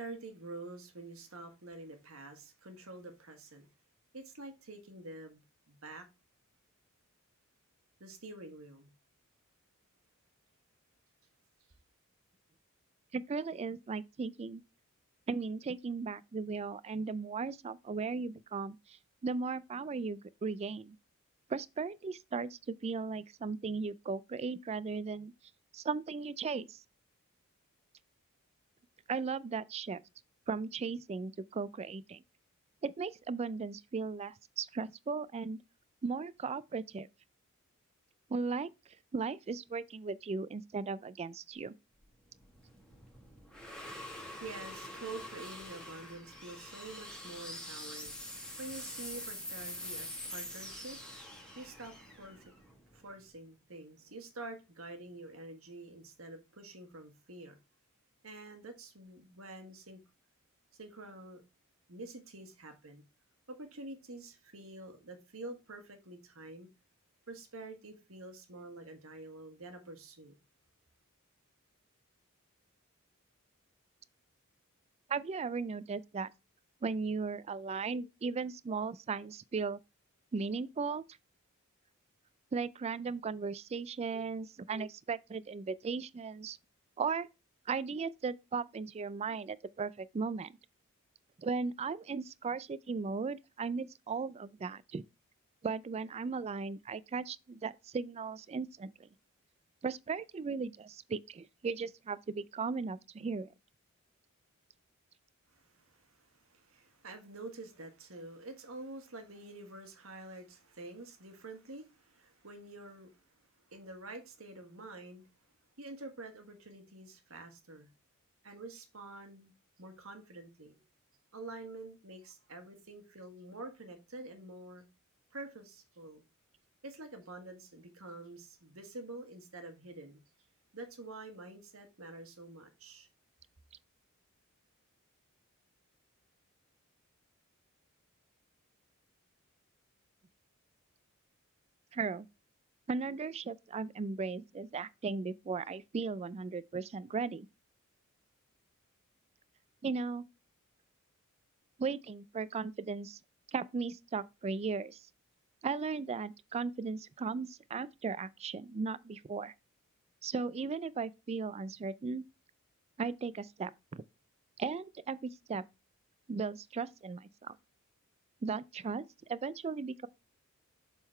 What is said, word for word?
Clarity grows when you stop letting the past control the present. It's like taking the back the steering wheel. It really is like taking, I mean, taking back the wheel, and the more self aware you become, the more power you g- regain. Prosperity starts to feel like something you co create rather than something you chase. I love that shift from chasing to co creating. It makes abundance feel less stressful and more cooperative. Like life is working with you instead of against you. Yes, co-creating abundance feels so much more empowering. When you see prosperity as partnership, you stop forcing, forcing things. You start guiding your energy instead of pushing from fear. And that's when synch- synchronicities happen. Opportunities feel that feel perfectly timed. Prosperity feels more like a dialogue than a pursuit. Have you ever noticed that when you're aligned, even small signs feel meaningful? Like random conversations, unexpected invitations, or ideas that pop into your mind at the perfect moment. When I'm in scarcity mode, I miss all of that. But when I'm aligned, I catch that signals instantly. Prosperity really does speak. You just have to be calm enough to hear it. I've noticed that too. It's almost like the universe highlights things differently when you're in the right state of mind. You interpret opportunities faster and respond more confidently. Alignment makes everything feel more connected and more purposeful. It's like abundance becomes visible instead of hidden. That's why mindset matters so much. True. Another shift I've embraced is acting before I feel one hundred percent ready. You know, waiting for confidence kept me stuck for years. I learned that confidence comes after action, not before. So even if I feel uncertain, I take a step. And every step builds trust in myself. That trust eventually becomes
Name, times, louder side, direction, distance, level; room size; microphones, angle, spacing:
voice 1, 0.0-3.7 4.1-5.4 5.7-6.1 8.0-8.9 43.8-52.6 52.9-57.6 58.2-60.0 60.7-61.4 61.9-63.0 63.5-66.7 67.3-70.3 105.5-113.2 113.7-115.2 115.8-117.9 118.4-120.7 121.3-124.8 125.3-126.2 126.8-130.2 130.7-133.1, right 2 dB, 65° right, 1.5 m, -48 dB
voice 2, 13.1-14.6 15.3-21.0 21.5-25.3 25.7-26.8 29.1-30.0 30.5-32.2 32.8-35.6 36.0-37.1 38.3-38.7 39.1-41.7 75.1-76.3 76.8-79.8 80.3-81.0 82.5-86.6 87.0-87.3 87.7-90.5 91.4-95.0 95.6-99.1 99.8-103.5 141.9-142.3 142.9-147.5 149.8-150.2 151.8-153.2 153.5-155.1 155.6-159.5 160.2-162.2 163.0-164.0 164.6-165.6 166.3-167.6 168.4-170.1, right 4 dB, 30° right, 0.3 m, -37 dB
Inhale with Reverb, 42.0-53.3, left 1 dB, 5° left, 1.5 m, -45 dB
7.1 x 3.8 x 4.3 m
head